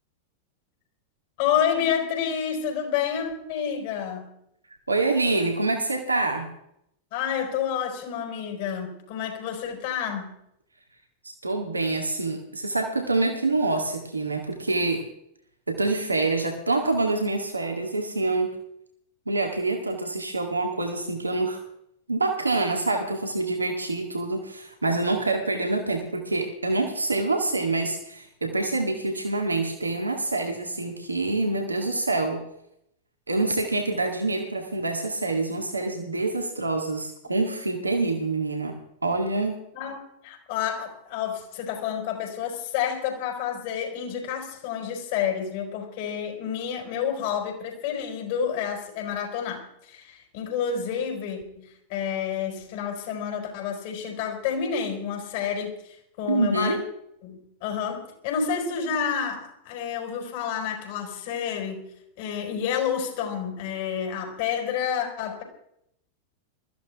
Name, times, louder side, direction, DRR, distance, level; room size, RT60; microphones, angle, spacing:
voice 1, 1.4-4.3 7.1-10.3 39.7-56.8 57.2-61.9 62.2-65.4, left 8 dB, 50° left, 2 dB, 4.9 m, -29 dB
voice 2, 4.9-6.5 11.2-15.1 15.7-18.6 19.3-21.6 22.1-32.4 33.3-39.6 56.3-56.8, right 2 dB, 80° right, 2 dB, 1.9 m, -26 dB
22.0 x 14.0 x 3.5 m, 0.74 s
figure-of-eight pair, 90°, 0 cm